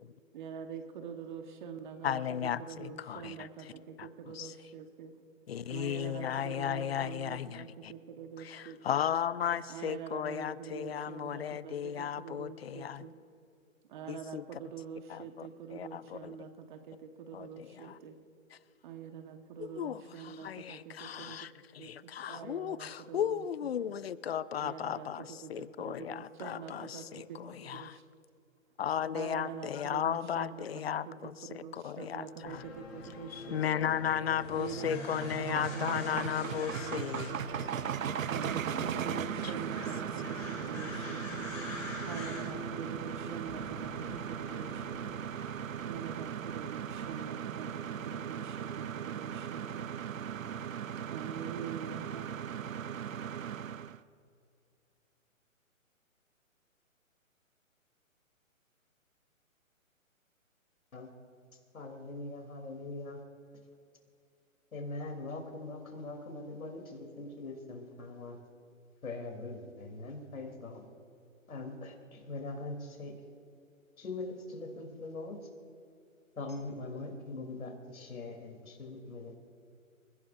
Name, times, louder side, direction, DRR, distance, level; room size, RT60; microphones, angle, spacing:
voice 1, 0.3-5.1 5.7-9.0 9.7-13.1 13.9-18.2 18.8-21.4 21.8-23.9 24.6-28.0 29.1-33.8 34.6-35.0 35.3-37.6 38.2-41.6 42.0-45.2 45.8-49.9 51.1-52.3, right 7 dB, 35° right, 6 dB, 1.3 m, -45 dB
voice 2, 2.0-3.5 4.0-4.1 4.3-4.5 5.5-7.9 8.4-13.0 14.1-14.4 15.1-16.4 17.3-18.0 19.6-25.2 25.5-28.0 28.8-32.6 33.3-37.4 38.8-38.9 40.7-40.9, left 9 dB, 50° left, 18 dB, 0.6 m, -35 dB
sound 1, 32.4-47.0, left 2 dB, 5° left, 0.5 m, -44 dB
sound 2, 34.6-54.0, right 9 dB, 70° right, 0.8 m, -38 dB
voice 3, 61.7-63.2 64.7-68.4 69.0-70.9 71.5-73.2 74.0-75.4 76.4-79.3, left 2 dB, 80° left, 3 dB, 3.4 m, -42 dB
29.0 x 15.5 x 2.6 m, 2.5 s
hypercardioid pair, 145°, 41 cm